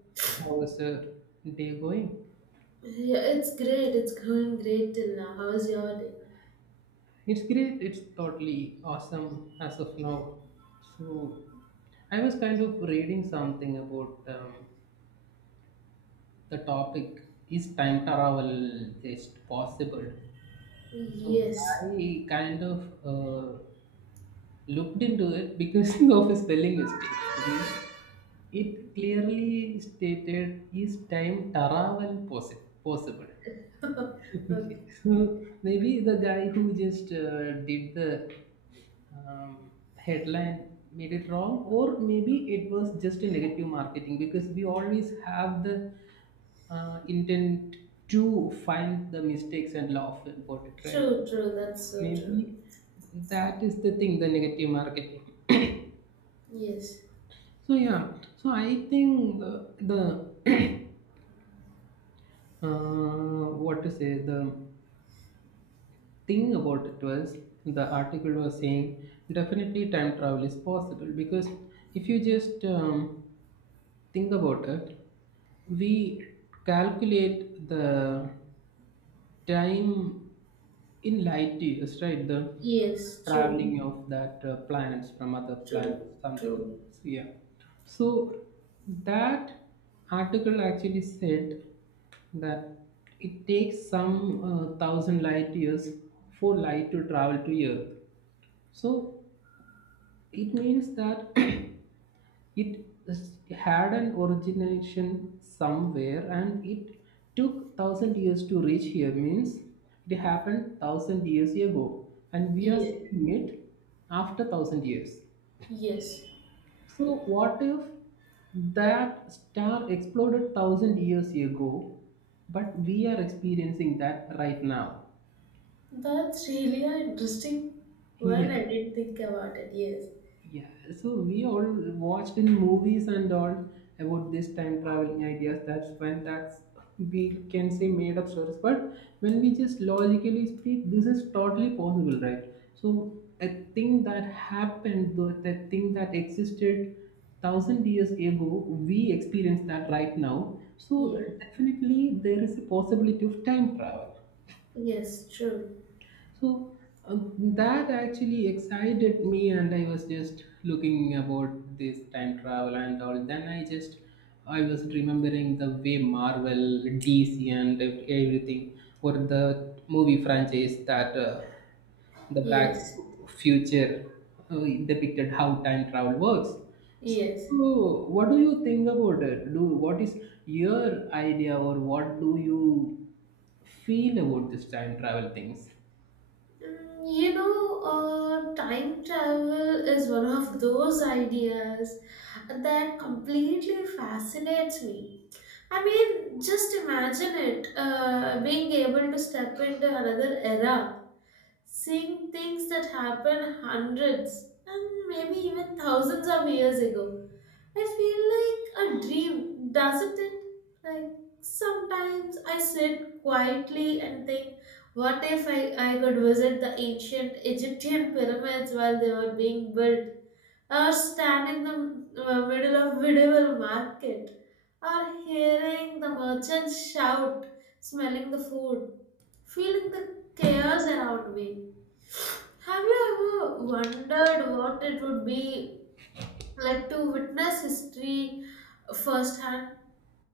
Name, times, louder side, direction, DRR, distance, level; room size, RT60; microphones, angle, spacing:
voice 1, 0.4-1.0 1.4-2.1 7.3-10.3 11.0-11.3 12.1-14.6 16.5-17.1 17.5-19.2 19.5-20.1 21.2-23.6 24.7-27.1 27.4-27.7 28.5-28.7 29.0-32.4 32.8-33.3 34.3-34.6 35.0-35.3 35.6-38.2 39.1-39.6 40.0-40.6 40.9-45.8 46.7-47.6 48.1-51.0 52.0-52.5 53.1-55.2 55.5-55.7 57.7-58.1 58.4-60.2 60.5-60.8 62.6-64.6 66.3-67.3 67.6-68.9 69.3-71.5 71.9-73.1 74.1-74.8 75.7-76.3 76.7-78.3 79.5-80.1 81.0-82.5 83.3-85.9 86.2-86.6 87.0-87.3 87.9-88.2 88.9-89.4 90.1-91.5 92.3-92.6 93.2-95.9 96.4-97.8 98.8-99.0 100.3-101.6 102.6-102.7 103.1-103.2 103.5-105.3 105.6-106.8 107.4-109.5 110.1-111.9 112.3-112.8 113.1-113.4 114.1-115.0 117.0-117.8 118.5-121.8 122.5-124.9 128.2-128.5 130.4-133.7 134.0-136.5 137.0-142.4 142.8-143.1 143.4-146.8 147.4-150.5 150.9-151.3 151.5-154.1 156.4-156.6 157.0-160.3 160.6-163.9 164.5-168.7 169.0-169.6 169.9-171.6 172.3-174.0 174.5-176.5 177.5-180.1 180.5-182.9 183.7-185.5 230.4-230.6 236.1-236.3, right 7 dB, 35° right, 5 dB, 0.5 m, -28 dB
voice 2, 2.8-6.1 20.9-21.7 26.8-28.1 33.4-33.5 33.8-34.1 34.5-34.7 50.8-52.3 56.5-57.0 61.5-61.6 82.6-83.6 85.7-85.9 86.4-86.7 112.6-112.9 115.7-116.4 125.9-127.7 128.2-130.0 134.9-135.0 151.0-151.2 154.7-155.6 172.1-172.7 177.0-177.4 186.6-195.0 195.4-200.9 201.8-204.3 204.7-207.1 207.7-210.4 210.8-211.1 211.5-220.0 220.7-224.2 224.8-227.3 227.9-228.8 229.5-230.1 230.4-231.6 232.1-235.7 236.6-239.7, right 4 dB, 55° right, 4 dB, 0.9 m, -28 dB
3.1 x 3.0 x 3.8 m, 0.63 s
supercardioid pair, 90°, 30 cm